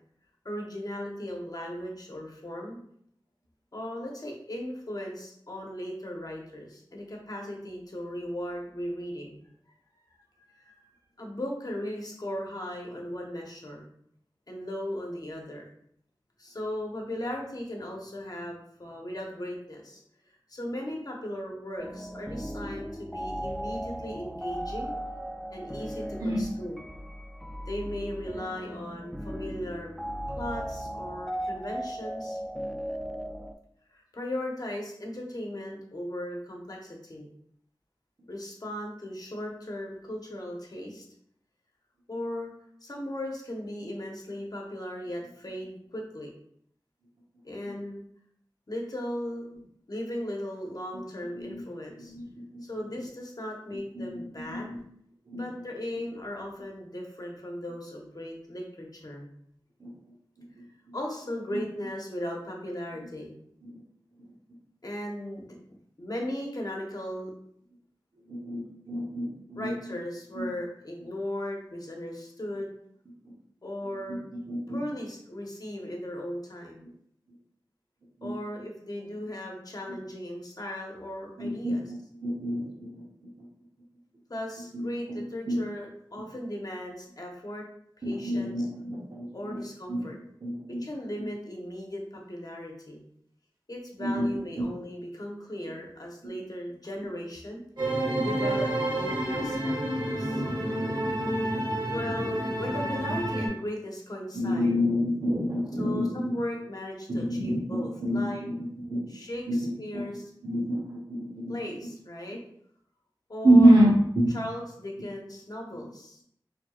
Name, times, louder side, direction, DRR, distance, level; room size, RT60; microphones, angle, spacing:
voice 1, 0.4-2.8 3.7-9.5 10.4-10.8 11.2-13.8 14.5-15.7 16.4-20.0 20.5-24.9 25.5-26.9 27.7-29.9 30.4-32.4 33.9-37.3 38.3-41.0 42.1-42.5 42.8-46.3 47.4-48.1 48.7-49.5 49.9-52.1 52.6-54.8 55.4-59.3 60.9-63.4 64.8-65.6 66.0-67.3 69.5-72.7 73.6-74.2 74.7-76.9 78.2-81.8 84.3-87.7 88.0-88.6 89.3-90.2 90.8-93.0 93.7-97.6 98.2-100.4 101.9-104.7 105.8-108.4 109.1-110.3 111.5-112.4 113.3-113.9 114.3-116.2, left 1 dB, 50° left, 0 dB, 1.0 m, -37 dB
sound 1, 21.8-33.5, equal, ahead, 0.4 m, -37 dB
voice 2, 26.2-26.5 47.6-47.7 51.3-51.6 52.0-52.6 53.0-53.1 53.9-54.8 55.3-55.6 59.8-59.9 60.6-60.9 61.5-61.6 63.6-63.8 68.3-69.9 70.3-70.5 73.2-73.3 74.1-74.2 74.5-74.8 78.2-78.3 81.4-81.8 82.2-83.1 84.7-85.6 88.0-89.6 89.9-90.0 90.4-90.8 91.2-91.3 94.0-94.3 98.1-98.3 100.1-101.6 104.3-106.3 107.1-109.1 109.5-111.6 113.4-114.3, right 1 dB, 50° right, -5 dB, 0.9 m, -27 dB
sound 2, 97.8-103.5, right 1 dB, 65° right, 1.6 m, -29 dB
4.4 x 3.4 x 2.4 m, 0.69 s
wide cardioid pair, 50°, 8 cm